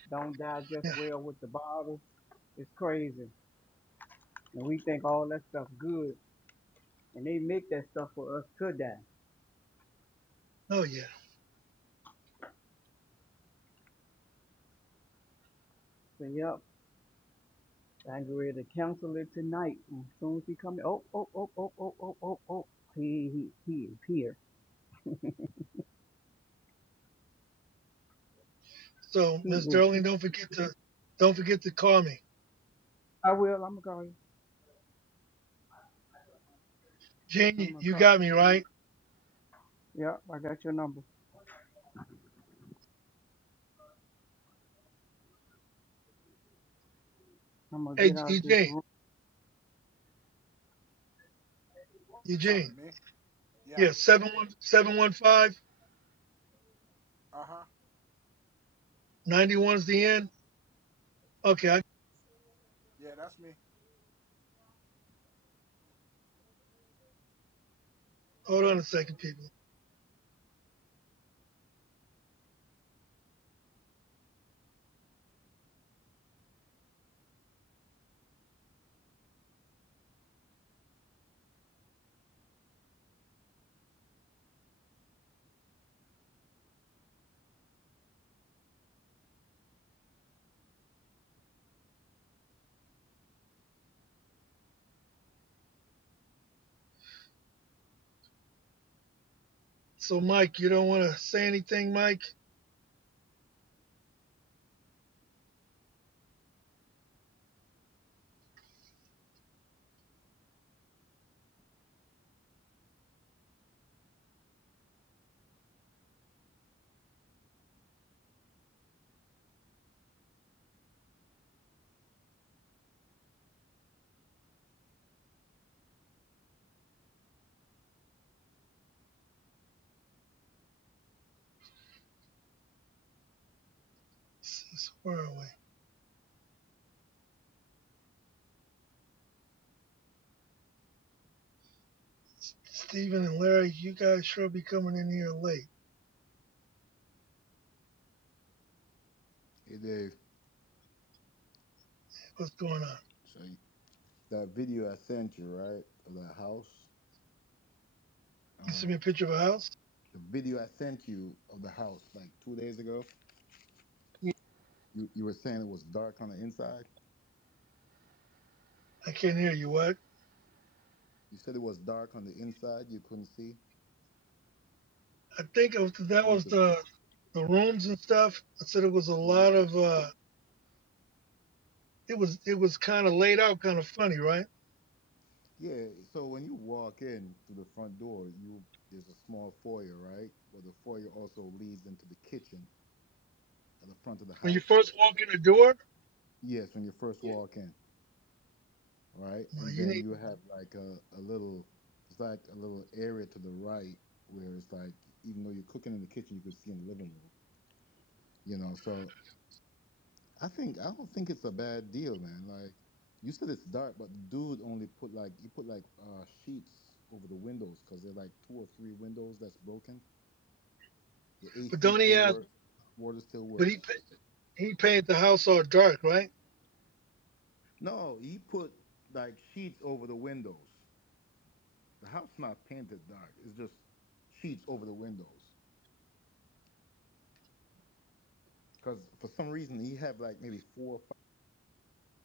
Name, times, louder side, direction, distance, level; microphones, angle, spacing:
voice 1, 0.1-2.0 2.6-3.3 4.5-6.2 7.1-9.0 12.4-12.5 16.2-16.6 18.0-22.6 23.0-24.3 25.1-25.8 29.4-29.8 33.2-34.1 35.7-35.9 36.1-36.2 37.6-38.1 39.5-39.6 39.9-41.0 41.3-41.6 41.9-42.2 42.6-42.7 43.8-43.9 47.7-48.8 51.8-52.2, left 1 dB, 10° left, 0.5 m, -36 dB
voice 2, 10.7-11.1 29.1-30.7 31.2-32.2 37.3-38.6 48.0-48.7 52.3-52.6 53.8-55.5 59.3-60.3 61.4-61.8 68.5-69.5 100.0-102.3 134.4-135.5 142.4-145.6 152.4-153.0 158.7-159.7 164.2-164.3 169.0-170.0 175.4-176.8 177.3-178.4 178.7-180.1 182.1-184.5 194.4-195.8 199.5-200.0 221.7-222.3 223.6-224.0 224.6-226.3, right 6 dB, 50° right, 0.4 m, -25 dB
voice 3, 52.4-53.1 53.5-53.9 56.5-56.7 57.3-57.7 59.9-60.1 62.3-62.6 63.0-64.0 64.6-64.7 66.7-67.1, right 2 dB, 15° right, 7.2 m, -50 dB
voice 4, 149.7-150.2 153.2-153.6 154.3-156.9 158.6-159.0 160.1-163.8 164.9-166.9 171.3-173.6 176.2-176.6 179.2-179.5 185.6-188.6 188.9-192.7 193.8-194.7 196.4-197.7 199.1-201.7 202.2-204.0 204.3-205.0 205.2-207.3 208.5-209.1 210.4-212.7 213.2-220.0 221.4-222.5 222.8-223.9 227.8-228.8 229.1-230.8 232.0-233.8 234.3-235.5 238.8-241.1, left 1 dB, 50° left, 3.4 m, -42 dB
head